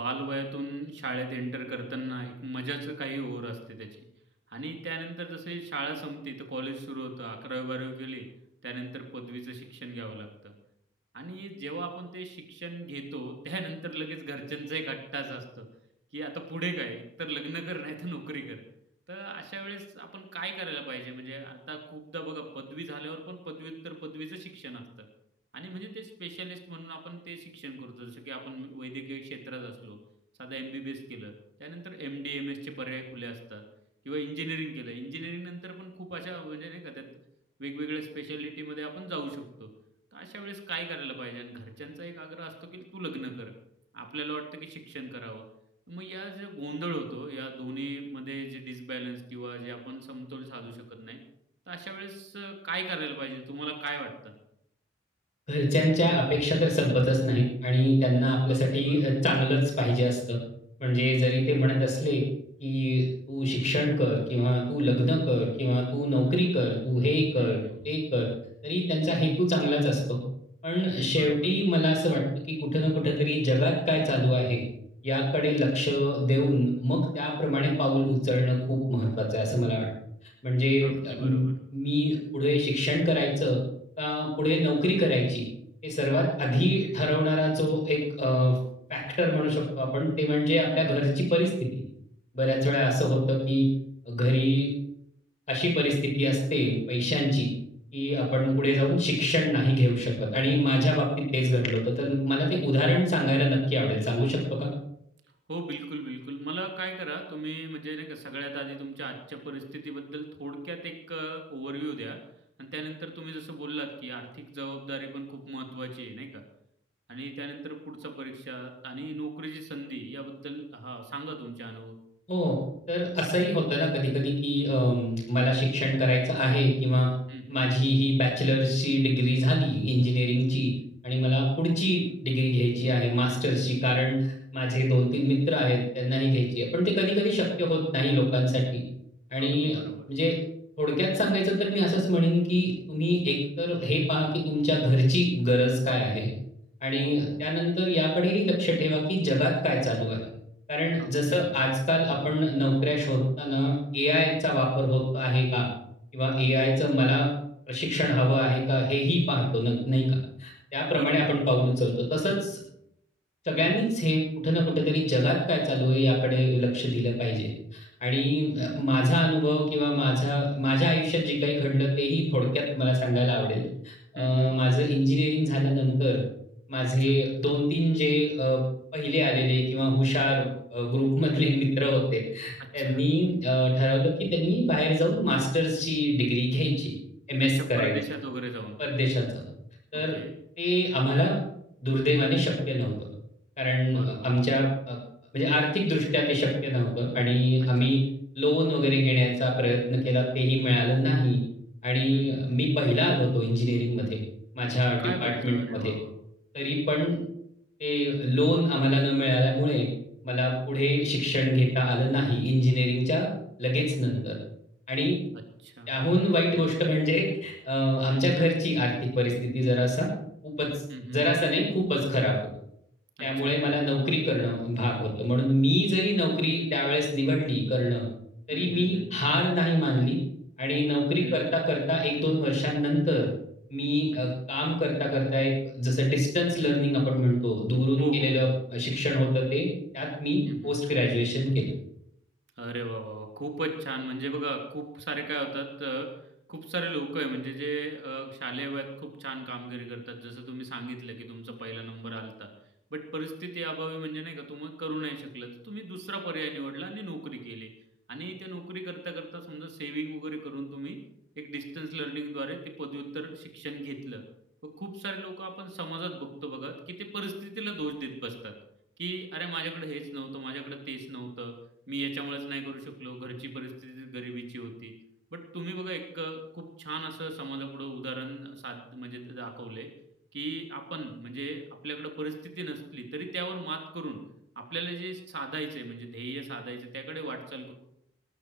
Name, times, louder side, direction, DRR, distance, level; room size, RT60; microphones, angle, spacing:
voice 1, 0.0-3.9 4.5-8.2 8.6-10.5 11.1-15.7 16.1-18.6 19.1-24.8 25.5-30.0 30.4-31.3 31.6-33.6 34.0-37.1 37.6-39.7 40.1-43.5 43.9-45.4 45.9-51.2 51.7-54.3 58.5-59.1 61.2-61.7 67.4-67.7 71.1-71.8 80.8-81.5 90.6-91.1 98.5-99.1 105.5-112.2 112.6-116.4 117.1-121.9 127.3-127.7 139.4-140.0 147.0-147.5 151.0-151.7 152.1-152.3 160.9-161.6 174.1-174.5 177.1-177.2 182.6-183.0 187.4-188.8 189.9-190.3 193.9-194.3 197.6-197.9 202.1-202.4 205.0-206.1 215.3-215.9 218.1-218.4 220.9-221.4 223.2-223.5 228.5-229.2 231.2-231.5 238.0-238.6 240.4-240.7 242.6-246.1 246.5-252.5 252.9-257.7 258.1-261.0 261.4-264.2 264.8-268.5 269.0-271.5 271.9-274.9 275.3-279.9 280.3-284.2 284.6-287.7, right 2 dB, 65° right, 4 dB, 3.1 m, -37 dB
voice 2, 55.5-60.4 60.8-62.2 62.6-68.3 68.6-70.2 70.6-74.6 75.0-79.9 80.4-81.5 81.7-83.6 84.0-85.4 85.8-88.6 88.9-91.5 92.3-93.7 94.1-94.7 95.5-97.5 97.9-104.7 122.3-122.6 122.9-127.1 127.5-130.7 131.0-138.8 139.3-139.8 140.1-140.4 140.8-146.3 146.8-150.2 150.7-155.7 156.1-157.3 157.7-162.6 163.4-176.2 176.7-178.6 178.9-186.9 187.3-187.9 188.8-189.4 189.9-190.2 190.6-191.4 191.8-192.9 193.6-195.0 195.3-198.0 198.3-201.4 201.8-204.2 204.5-206.0 206.5-207.2 207.8-209.9 210.2-213.3 213.6-214.3 214.9-215.2 215.9-220.1 220.4-220.7 221.1-222.4 223.2-228.0 228.5-230.2 230.6-233.3 233.7-241.7, equal, 40° left, 1 dB, 6.2 m, -25 dB
21.0 x 12.5 x 4.7 m, 0.70 s
head